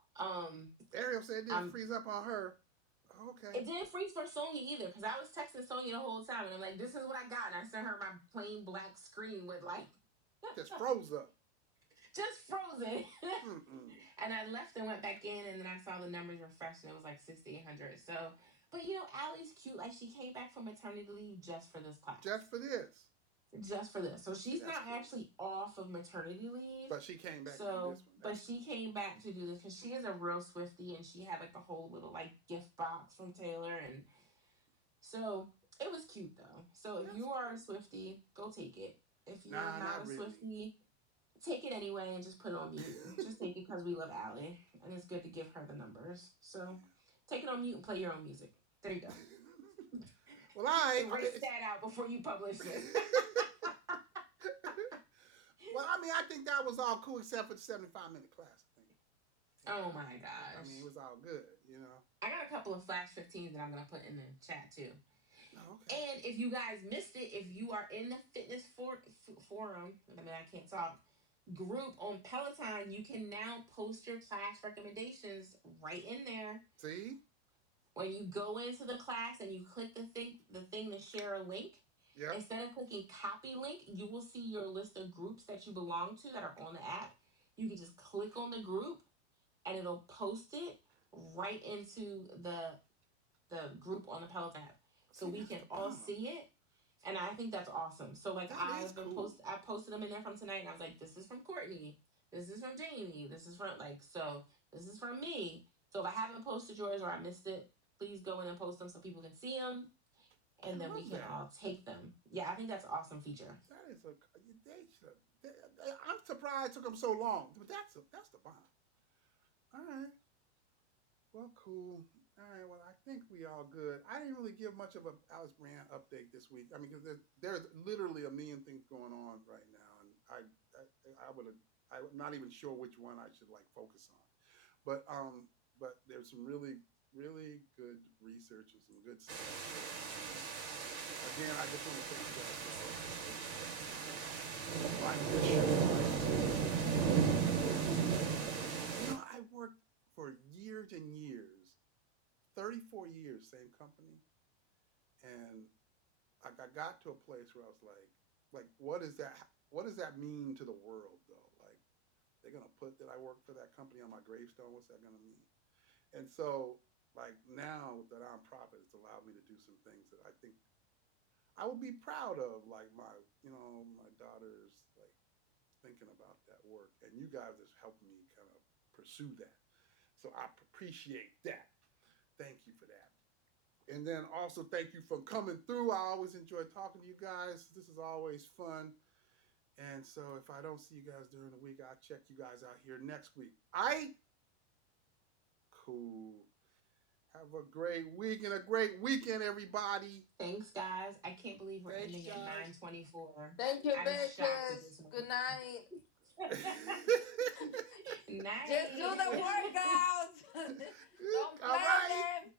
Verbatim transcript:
Um, Ariel said it didn't um, freeze up on her. Okay. It didn't freeze for Sonya either, because I was texting Sonya the whole time, and I'm like, this is what I got. And I sent her my plain black screen with, like... Just froze up. Just frozen. And I left and went back in, and then I saw the numbers refresh, and it was like sixty-eight hundred. So, but, you know, Allie's cute. Like, she came back from maternity leave just for this class. Just for this. Just for this. So, she's That's not cool. actually off of maternity leave. But she came back so, to do this one. But she came back to do this because she is a real Swiftie, and she had, like, a whole little, like, gift box from Taylor. And so, it was cute, though. So, if That's you are a Swiftie, go take it. If you're nah, not, not a really. Swiftie, take it anyway and just put it on mute. Just take it because we love Allie, and it's good to give her the numbers. So, take it on mute and play your own music. There you go. Well, I... Erase that out before you publish it. Well, I mean, I think that was all cool except for the seventy-five minute class, I think. Oh, my gosh. I mean, it was all good, you know. I got a couple of Flash fifteens that I'm going to put in the chat, too. Oh, okay. And if you guys missed it, if you are in the fitness for- forum, I mean, I can't talk, group on Peloton, you can now post your class recommendations right in there. See? When you go into the class and you click the thing, the thing to share a link, yep. Instead of clicking copy link, you will see your list of groups that you belong to that are on the app. You can just click on the group and it'll post it right into the the group on the Peloton app. So we can all see it. And I think that's awesome. So like I've been cool. post I posted them in there from tonight and I was like, this is from Courtney. This is from Jamie. This is from like so this is from me. So if I haven't posted yours or I missed it, please go in and post them so people can see them. And then we can that. all take them. Yeah, I think that's an awesome feature. That is a. They should. They, I'm surprised it took them so long, but that's a, that's the bomb. All right. Well, cool. All right. Well, I think we all good. I didn't really give much of a Alex Brand update this week. I mean, because there's, there's literally a million things going on right now, and I I, I would have. I'm not even sure which one I should like focus on, but um, but there's some really really good research and some good stuff. Again, I just want to thank you guys for all this. You know, I worked for years and years, thirty-four years, same company, and I, I got to a place where I was like, like, what is that? What does that mean to the world, though? Like, they're gonna put that I work for that company on my gravestone. What's that gonna mean? And so, like now that I'm Prophet, it's allowed me to do some things that I think I would be proud of, like my, you know, my daughter's like thinking about that work, and you guys have helped me kind of pursue that. So I appreciate that. Thank you for that. And then also thank you for coming through. I always enjoy talking to you guys. This is always fun. And so if I don't see you guys during the week, I'll check you guys out here next week. I cool. Have a great week and a great weekend, everybody. Thanks, guys. I can't believe we're Thanks, ending guys. At nine twenty-four. Thank you, bitches. Good night. Night. Just do the workout. Don't play right. them.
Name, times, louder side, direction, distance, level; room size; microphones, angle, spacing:
voice 1, 0.1-0.7 1.5-1.7 3.5-9.9 10.4-10.8 12.0-13.5 13.9-22.2 23.5-26.9 27.5-28.0 28.2-34.3 35.0-35.5 35.8-38.9 39.3-40.7 41.4-46.8 47.3-48.5 48.8-49.2 49.9-50.5 50.7-54.0 55.6-55.9 59.7-60.9 62.2-65.0 65.3-71.0 71.5-76.6 78.0-81.7 82.3-87.1 87.6-89.0 89.6-90.8 91.1-92.8 93.5-94.7 95.1-96.4 97.0-101.9 102.3-104.4 104.7-105.6 105.9-107.6 108.0-109.9 110.2-110.3 110.6-113.6 200.4-203.5 203.9-205.6 206.4-207.0 207.6-207.7 208.0-210.0, right 2 dB, 10° right, 0.5 m, -43 dB
voice 2, 0.9-2.5 3.1-3.6 10.6-11.3 13.4-14.0 22.2-22.9 24.6-24.7 26.9-27.9 28.2-28.3 37.0-37.2 39.5-40.2 42.8-43.3 49.1-49.9 50.5-51.4 52.6-53.4 54.4-54.9 55.7-58.5 60.5-62.0 65.5-65.8 76.8-77.2 82.2-82.4 95.2-95.5 95.7-96.0 98.5-99.3 110.7-111.4 113.7-115.1 115.4-117.8 118.1-118.6 119.7-120.1 121.3-122.0 122.4-131.6 131.9-133.9 134.5-135.5 135.8-136.8 137.1-138.6 138.9-140.4 141.2-143.0 143.2-144.1 145.0-147.2 147.9-148.7 149.0-149.7 150.2-151.6 152.6-154.2 155.2-155.7 156.4-158.1 158.5-159.4 159.7-161.7 162.4-165.3 166.1-166.8 167.2-170.0 170.4-170.5 171.6-174.7 175.8-176.3 176.6-178.5 179.0-179.5 180.2-180.5 180.7-181.6 182.4-182.6 182.9-183.1 183.9-188.9 189.8-194.1 195.7-196.4 197.3-200.2 201.9-202.6 206.5-208.2 208.9-209.0 209.2-209.5 210.7-212.2, right 9 dB, 85° right, 0.6 m, -43 dB
sound 1, 139.3-149.1, right 6 dB, 50° right, 0.7 m, -35 dB
voice 3, 202.1-202.5 203.6-204.8 205.1-205.8 208.6-210.9 211.3-212.5, left 8 dB, 55° left, 0.7 m, -36 dB
3.8 x 2.0 x 2.4 m
supercardioid pair, 140°, 34 cm